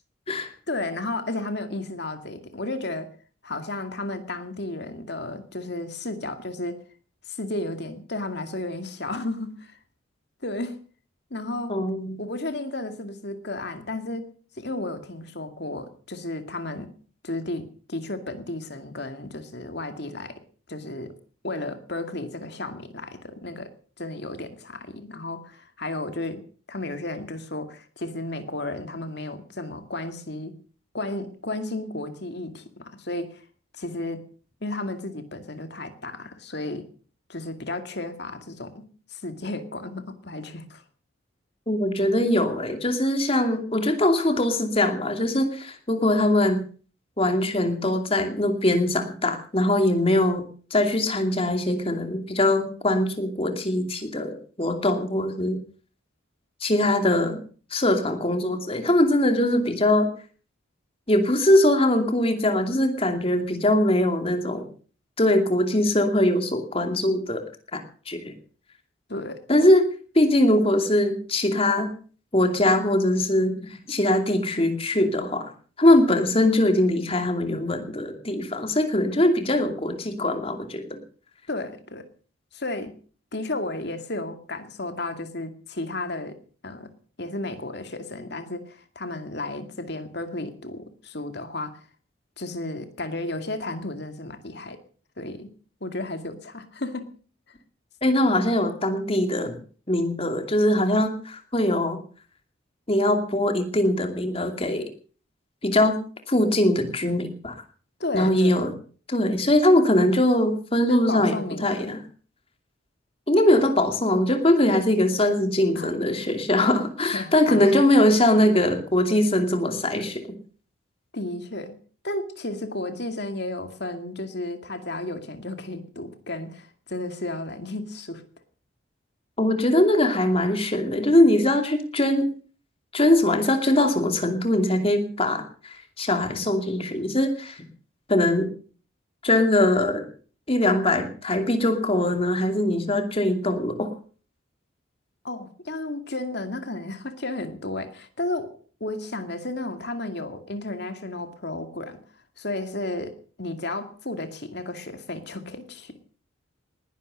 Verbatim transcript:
对，然后而且他没有意识到这一点，我就觉得好像他们当地人的就是视角，就是世界有点对他们来说有点小，对。然后我嗯不确定这个是不是个案，但是是因为我有听说过，就是他们就是的的确本地生跟就是外地来，就是为了 Berkeley 这个校名来的那个真的有点差异。然后还有就是他们有些人就说，其实美国人他们没有这么关心关关心国际议题嘛，所以其实因为他们自己本身就太大了，所以就是比较缺乏这种世界观嘛，不太确定。我觉得有诶，就是像我觉得到处都是这样吧，就是如果他们完全都在那边长大，然后也没有再去参加一些可能比较关注国际议题的活动，或者是其他的社团工作之类，他们真的就是比较，也不是说他们故意这样啊，就是感觉比较没有那种对国际社会有所关注的感觉。对，但是毕竟如果是其他国家或者是其他地区去的话，他们本身就已经离开他们原本的地方，所以可能就会比较有国际观吧，我觉得。对对，所以的确我也是有感受到，就是其他的呃也是美国的学生，但是他们来这边 Berkeley 读书的话，就是感觉有些谈吐真的是蛮厉害的，所以我觉得还是有差。哎，他们好像有当地的名额，就是好像会有你要拨一定的名额给比较附近的居民吧，然后也对对，有对，所以他们可能就分就是保数上也送名额。不太一样。应该没有到保送啊，我觉得 Berkeley 还是一个算是竞争的学校，但可能就没有像那个国际生这么筛选。的确，但其实国际生也有分，就是他只要有钱就可以读，跟真的是要来念书的。我觉得那个还蛮悬的，就是你是要去捐捐什么？你是要捐到什么程度，你才可以把小孩送进去？你是可能捐个一两百台币就够了呢，还是你需要捐一栋楼？哦，要用捐的，那可能要捐很多诶。但是我想的是那种他们有 international program，所以是你只要付得起那个学费就可以去。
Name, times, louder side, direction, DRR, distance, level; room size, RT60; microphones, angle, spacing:
voice 1, 0.7-3.1 3.4-6.8 7.3-9.8 10.4-10.8 11.3-11.7 12.2-14.3 14.6-16.9 17.2-20.4 20.7-21.1 21.4-23.7 24.0-26.4 26.7-30.5 30.9-33.4 33.8-34.2 34.6-36.9 37.3-40.8 69.1-69.4 81.5-82.1 82.5-83.0 83.3-86.4 86.6-86.9 87.2-91.8 92.4-94.8 95.2-95.5 95.8-97.1 108.0-108.7 110.9-111.9 115.8-115.9 117.1-117.8 121.1-121.7 122.0-128.2 145.2-148.5 148.8-152.0 152.4-156.0, left 2 dB, 55° left, 8 dB, 2.2 m, -33 dB
voice 2, 11.7-12.2 41.7-46.6 47.2-55.6 56.6-57.4 57.7-60.1 61.1-64.7 65.2-67.4 67.7-68.3 69.5-69.9 70.1-71.9 72.3-75.5 75.8-81.0 98.0-99.6 99.9-102.0 102.9-104.9 105.6-106.0 106.3-107.5 108.1-108.7 109.1-112.0 113.3-120.2 129.4-132.3 132.9-137.6 138.1-138.5 139.2-140.0 140.5-143.9, left 1 dB, 30° left, 6 dB, 2.5 m, -22 dB
19.5 x 11.5 x 6.6 m, 0.42 s
head